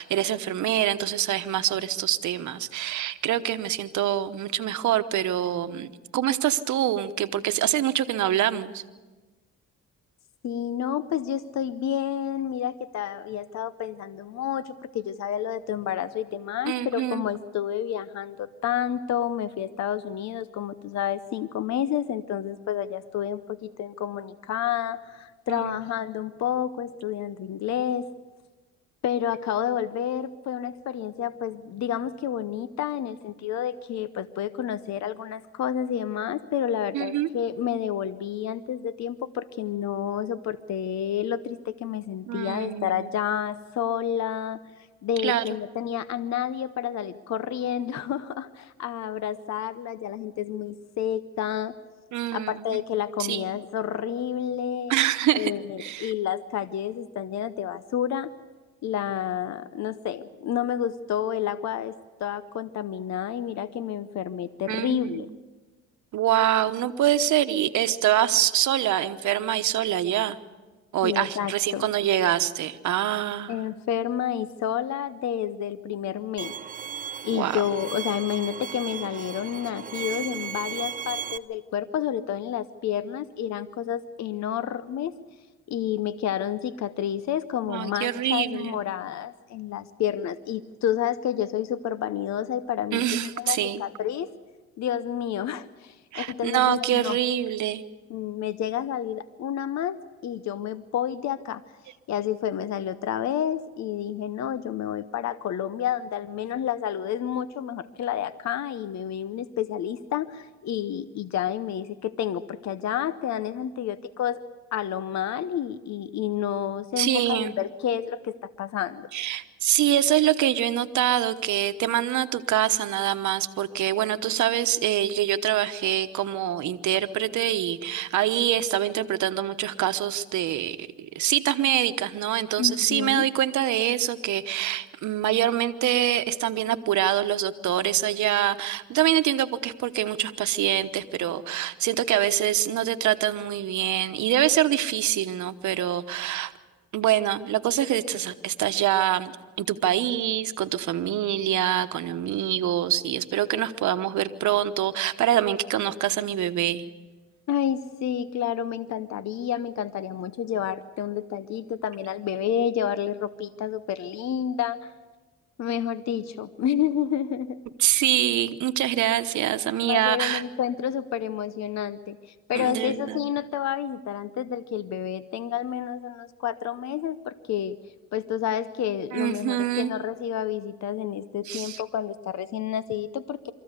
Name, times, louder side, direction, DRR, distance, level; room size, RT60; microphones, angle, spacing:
voice 1, 0.0-8.8 16.6-17.2 25.5-25.8 36.9-37.3 42.3-43.1 45.2-45.5 52.1-52.8 53.3-53.5 54.9-55.5 55.8-56.1 64.7-65.3 66.1-70.4 70.9-73.6 77.3-77.6 87.7-88.8 92.9-93.8 96.1-97.8 117.0-117.5 119.1-146.5 146.9-149.3 149.6-156.8 167.8-170.4 172.5-173.2 179.1-179.9 181.4-181.8, right 12 dB, 75° right, 11 dB, 1.1 m, -25 dB
voice 2, 10.4-28.1 29.0-44.6 45.0-51.8 52.3-55.0 55.4-58.3 58.8-61.9 62.2-65.3 71.0-71.9 73.5-76.5 77.2-85.1 85.7-94.3 94.8-97.2 98.1-101.6 102.1-114.4 114.7-119.1 132.6-133.3 157.5-164.9 165.6-167.6 169.9-177.8 178.1-183.5, left 10 dB, 65° left, 14 dB, 0.8 m, -29 dB
Bowed string instrument, 76.4-81.4, right 8 dB, 30° right, 0.6 m, -35 dB
24.0 x 14.5 x 8.1 m, 1.2 s
cardioid pair, 90°, 30 cm